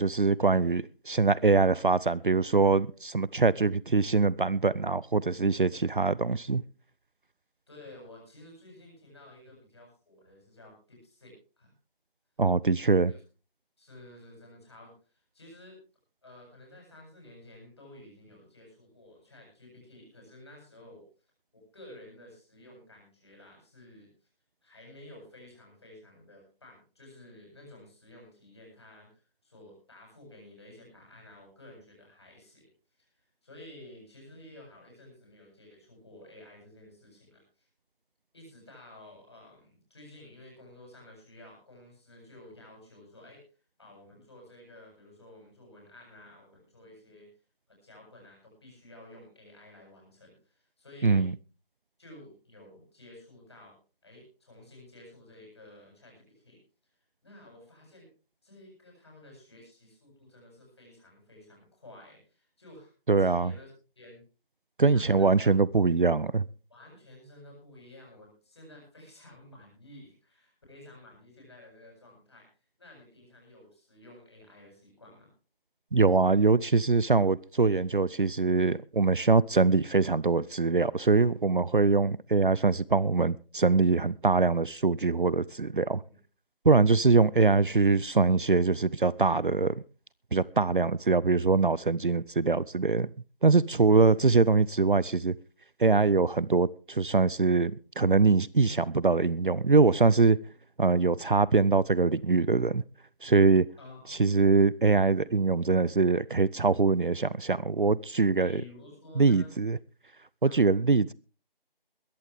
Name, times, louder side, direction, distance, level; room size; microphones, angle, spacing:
voice 1, 0.0-6.6 12.4-13.1 51.0-51.3 63.1-63.5 64.8-66.5 75.9-86.0 86.6-89.8 90.3-93.1 93.4-95.4 95.8-100.4 100.8-102.8 103.2-103.7 104.1-108.6 109.2-109.8 110.4-111.1, right 4 dB, 60° right, 0.6 m, -23 dB
voice 2, 7.7-11.7 13.0-13.2 13.8-15.8 16.2-21.1 21.5-24.1 24.6-29.1 29.4-37.7 38.3-43.4 43.8-47.3 47.7-51.3 52.0-53.8 54.0-56.6 57.2-58.1 58.4-62.9 63.2-63.7 64.0-64.2 64.9-65.7 66.7-72.5 72.8-75.3 86.0-86.2 103.8-104.5 108.4-109.6 110.4-110.7, left 1 dB, 30° left, 7.6 m, -52 dB
22.0 x 11.0 x 3.5 m
figure-of-eight pair, 175°, 29 cm